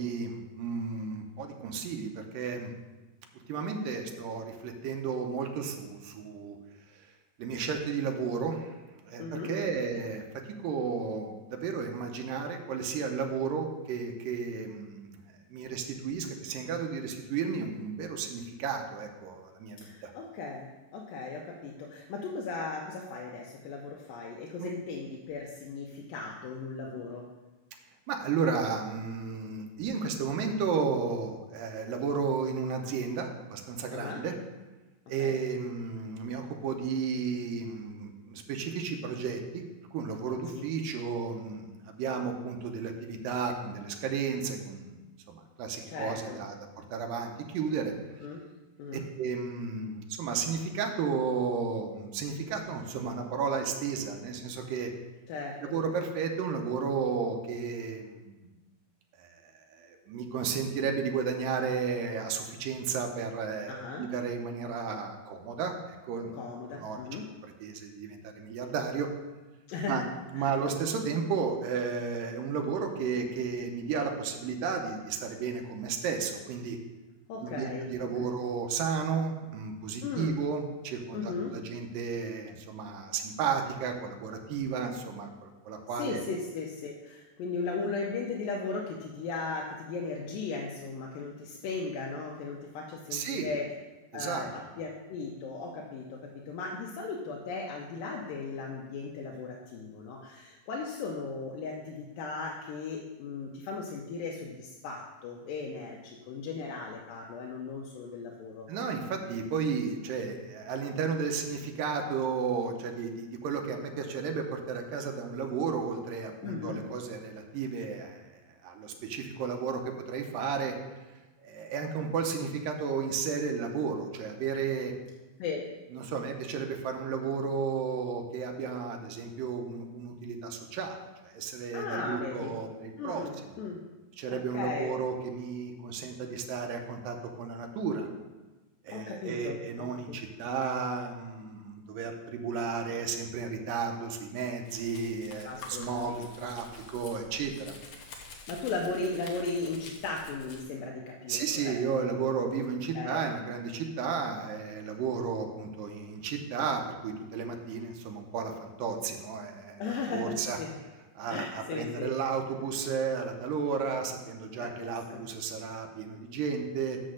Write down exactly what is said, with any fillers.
un po' di consigli, perché ultimamente sto riflettendo molto su, su le mie scelte di lavoro, eh, perché fatico davvero a immaginare quale sia il lavoro che, che mi restituisca, che sia in grado di restituirmi un vero significato, ecco, alla mia vita. Ok, ok, ho capito. Ma tu cosa, cosa fai adesso? Che lavoro fai? E cosa intendi per significato in un lavoro? Ma allora, mh, io in questo momento eh, lavoro in un'azienda abbastanza grande Ok, e mh, mi occupo di mh, specifici progetti, per cui un lavoro d'ufficio, mh, abbiamo appunto delle attività con delle scadenze, con insomma classiche cose certo. da, da portare avanti, chiudere. Mm, mm. E, e, mh, insomma, significato, significato, insomma, è una parola estesa, nel senso che il Certo. lavoro perfetto è un lavoro che eh, mi consentirebbe di guadagnare a sufficienza per eh, Ah, vivere in maniera comoda, ecco, non comoda. ho diciamo, Mhm. pretese di diventare miliardario, ma, ma allo stesso tempo eh, è un lavoro che, che mi dia la possibilità di, di stare bene con me stesso, quindi un Ok. ambiente di lavoro sano, mm, Mm. positivo, circondato da Mhm. gente insomma simpatica, collaborativa, insomma con con la Sì, quale sì, sì, sì. Quindi un, un ambiente di lavoro che ti dia, che ti dia energia, insomma, che non ti spenga, no? Che non ti faccia sì, sentire eh, esatto. appiattito. Ho capito, ho capito. Ma di solito a te, al di là dell'ambiente lavorativo, no? Quali sono le attività che mh, ti fanno sentire soddisfatto e energico? In generale parlo, eh, non, non solo del lavoro. No, infatti poi cioè, all'interno del significato, cioè, di, di- di quello che a me piacerebbe portare a casa da un lavoro, oltre appunto alle Mhm. cose relative eh, allo specifico lavoro che potrei fare, eh, è anche un po' il significato in sé del lavoro, cioè avere, Sì. non so, a me piacerebbe fare un lavoro che abbia ad esempio un- un'utilità sociale, cioè essere Ah, d'aiuto per il vedi. prossimo. Mm, mm. Piacerebbe un Ok, lavoro che mi consenta di stare a contatto con la natura ho eh, capito, e, e ho non in capito. città, mh, dover tribulare sempre in ritardo sui mezzi, eh, smog, Assolutamente. traffico, eccetera. Ma tu lavori, lavori in città, quindi mi sembra di Sì, capire, sì, io corretto? lavoro, vivo in città, in una Ok. grande città, eh, lavoro appunto in città, per cui tutte le mattine, insomma, un po' alla Fantozzi, no? È la corsa Sì, a, a sì, prendere sì. l'autobus alla tal ora, sapendo già che Capisco. l'autobus sarà pieno di gente,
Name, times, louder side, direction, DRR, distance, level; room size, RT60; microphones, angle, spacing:
voice 1, 0.0-2.7 3.5-6.6 6.9-7.0 7.4-8.7 9.1-10.2 10.6-15.2 15.5-20.1 24.6-24.7 28.1-34.3 35.1-39.6 39.9-44.9 45.3-47.9 48.9-54.9 55.6-58.5 59.2-66.3 66.7-67.0 67.4-69.1 69.9-70.0 70.3-76.8 77.4-86.2 93.1-93.5 94.1-94.5 108.7-118.3 118.6-120.7 121.4-124.9 125.9-131.0 131.2-133.6 134.2-138.1 138.8-147.7 151.3-160.6 161.2-167.0, right 5 dB, 80° right, 3 dB, 2.5 m, -33 dB
voice 2, 9.2-9.5 19.8-27.2 33.9-34.2 35.2-35.4 40.5-40.6 45.9-46.4 48.2-48.4 48.8-49.0 55.3-55.8 63.7-64.1 66.3-67.2 69.7-70.1 70.3-70.5 77.3-77.9 78.2-78.3 80.0-80.4 81.1-81.5 85.9-93.7 94.1-96.2 96.5-108.7 116.4-116.8 125.4-125.6 131.7-132.6 133.0-133.8 134.5-134.9 138.9-140.2 145.4-146.5 148.5-152.1 152.9-153.3 159.8-160.7 161.3-162.1 164.6-165.2, left 4 dB, 80° left, -1 dB, 2.4 m, -37 dB
Domestic sounds home sounds, 144.7-150.6, left 4 dB, 65° left, 1.6 m, -48 dB
6.5 x 6.4 x 6.4 m, 1.2 s
omnidirectional pair, 4.1 m